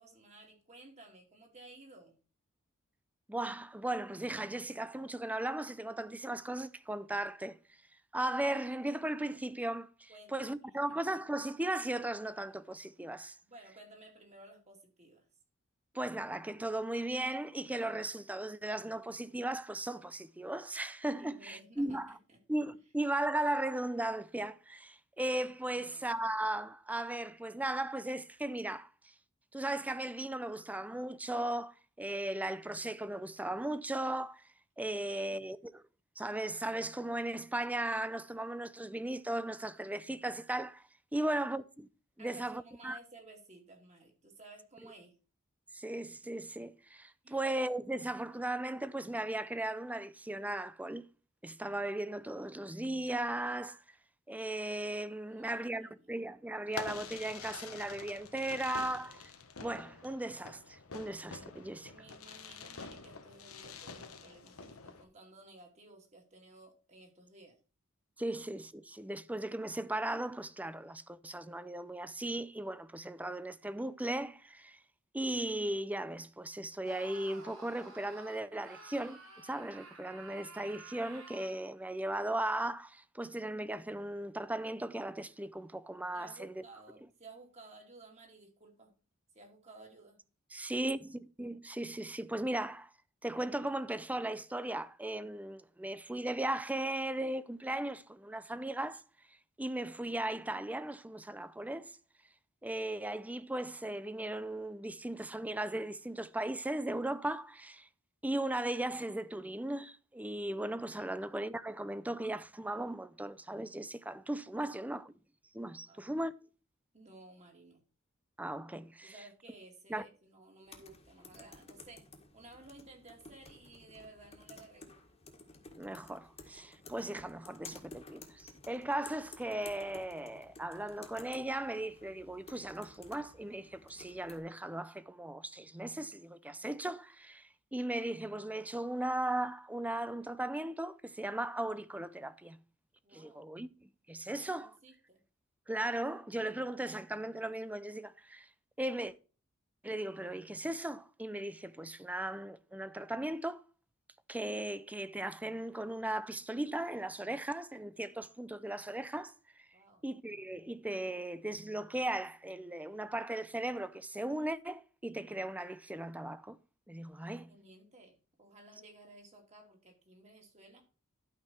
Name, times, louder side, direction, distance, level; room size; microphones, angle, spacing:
voice 1, 0.0-2.1 10.1-10.3 13.4-15.2 21.2-22.4 25.7-26.1 35.1-35.4 41.1-41.4 42.2-45.2 47.2-47.4 55.3-56.1 61.8-67.6 86.1-88.9 89.3-90.2 110.9-111.1 114.5-114.9 115.9-116.1 116.9-117.8 119.0-122.1 122.3-125.0 143.0-143.4 144.3-145.2 159.7-160.0 167.2-170.8, right 2 dB, 30° right, 2.9 m, -56 dB
voice 2, 3.3-7.8 8.1-13.4 15.9-22.2 22.5-29.1 29.5-34.5 34.8-35.8 36.2-41.9 42.2-43.0 45.7-51.1 51.4-54.0 54.3-59.3 59.6-61.9 68.2-74.8 75.1-86.6 90.5-92.9 93.2-99.0 99.3-102.0 102.6-107.9 108.2-115.1 115.5-116.4 118.4-119.1 119.9-120.0 125.8-142.6 143.1-144.7 145.7-148.5 148.8-149.1 149.8-153.6 154.3-159.7 160.0-166.6 166.9-167.6, right 1 dB, 5° right, 0.5 m, -37 dB
Fireworks, 56.7-65.0, left 5 dB, 90° left, 1.4 m, -47 dB
Screaming, 76.8-81.7, right 2 dB, 85° right, 3.6 m, -52 dB
sound 1, 120.6-134.4, left 3 dB, 30° left, 1.8 m, -54 dB
12.0 x 5.6 x 4.4 m
head